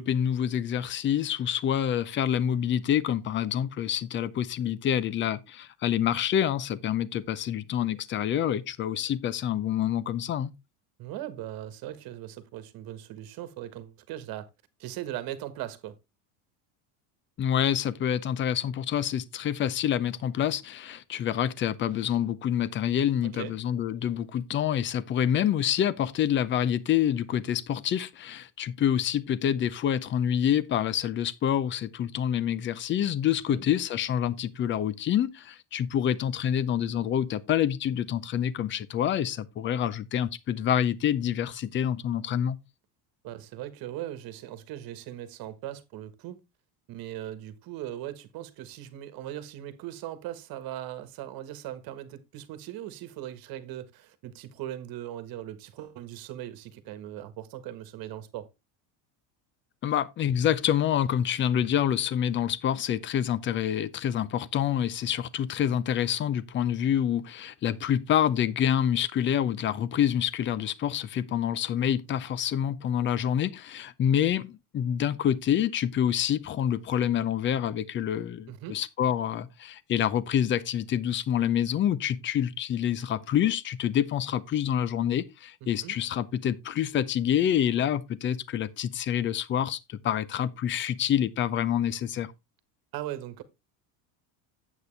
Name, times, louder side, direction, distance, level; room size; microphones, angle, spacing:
voice 1, 0.0-10.5 17.4-42.6 59.8-92.3, left 10 dB, 25° left, 0.6 m, -27 dB
voice 2, 11.0-14.5 14.8-16.0 23.3-23.5 33.5-33.6 43.2-46.4 46.9-58.5 78.5-78.8 85.6-86.0 92.9-93.4, right 13 dB, 50° right, 1.6 m, -39 dB
9.3 x 8.2 x 3.3 m
cardioid pair, 145°, 45 cm